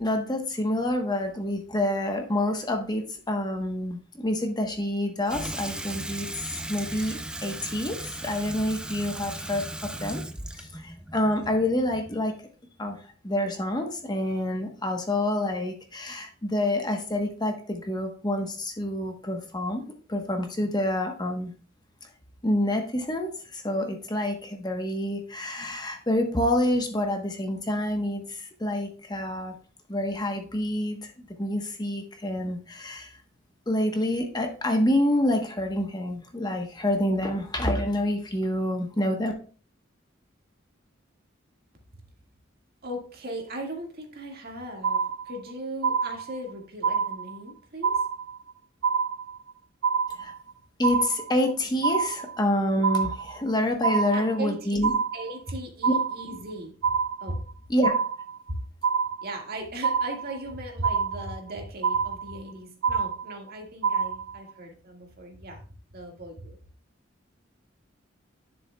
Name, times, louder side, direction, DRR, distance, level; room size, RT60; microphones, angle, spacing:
voice 1, 0.0-9.7 10.0-10.2 10.5-12.3 12.8-13.0 13.2-19.8 20.1-21.5 22.4-29.5 29.9-33.1 33.7-39.3 50.2-50.3 50.8-54.9 57.7-57.9, left 1 dB, 20° left, 3 dB, 1.0 m, -27 dB
Water tap faucet / Sink (filling or washing), 5.3-12.3, right 1 dB, 5° right, 0.4 m, -37 dB
voice 2, 42.8-48.0 54.1-54.9 55.1-56.7 57.2-57.4 58.5-58.6 59.2-65.6 65.9-66.6, right 1 dB, 50° right, 2 dB, 1.8 m, -37 dB
sound 1, 44.8-45.5 45.8-46.5 46.8-47.5 47.8-48.5 48.8-49.5 49.8-50.5 50.8-51.5 51.8-52.5 52.8-53.5 53.8-54.5 54.8-55.5 55.8-56.5 56.8-57.5 57.8-58.5 58.8-59.5 59.8-60.5 60.8-61.5 61.8-62.5 62.8-63.5 63.8-64.5, right 5 dB, 65° right, 0.5 m, -26 dB
10.5 x 6.9 x 2.3 m, 0.40 s
head